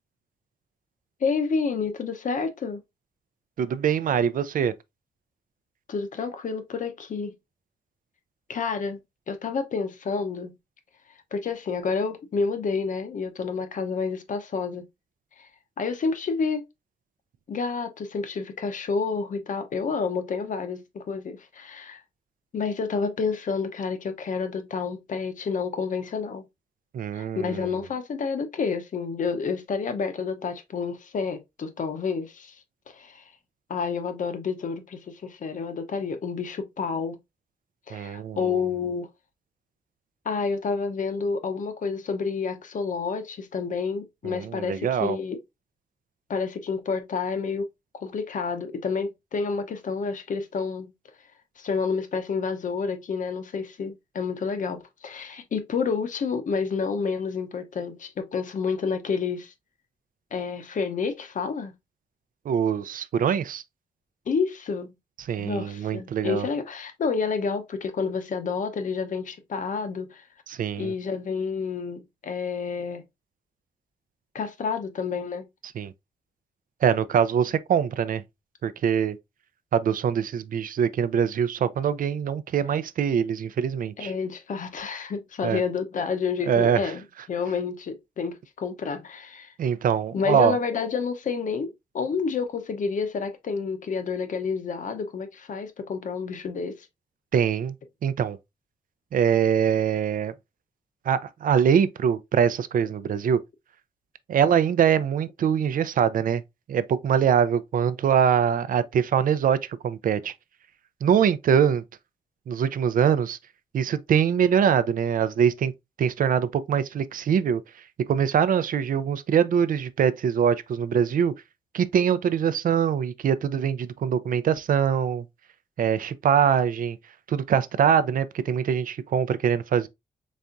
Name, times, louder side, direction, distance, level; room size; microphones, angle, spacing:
voice 1, 1.2-2.8 5.9-7.3 8.5-9.0 9.3-10.6 11.3-14.9 15.4-15.5 15.8-16.6 17.5-22.0 22.5-26.4 27.1-32.6 32.9-33.2 33.7-37.2 37.9-39.1 40.2-45.4 46.3-47.7 47.9-50.9 51.6-59.5 60.3-61.8 64.3-64.9 65.4-70.2 70.8-73.0 74.3-75.5 84.0-89.5 90.1-96.9, left 5 dB, 60° left, 0.8 m, -29 dB
voice 2, 3.6-4.7 26.9-27.6 37.9-38.4 44.2-45.2 62.5-63.6 65.3-66.5 70.5-70.9 75.8-75.9 76.8-78.2 78.6-79.2 79.7-84.1 85.4-85.6 86.5-86.9 89.6-90.6 97.3-97.7 98.0-98.4 99.1-100.3 101.1-103.4 104.3-106.4 106.7-109.6 109.8-110.3 111.0-111.8 112.5-113.4 113.7-115.7 116.0-117.6 118.1-121.3 121.7-125.2 125.8-127.0 127.3-129.9, right 8 dB, 65° right, 0.4 m, -23 dB
4.1 x 3.4 x 2.5 m
wide cardioid pair, 120°, 15 cm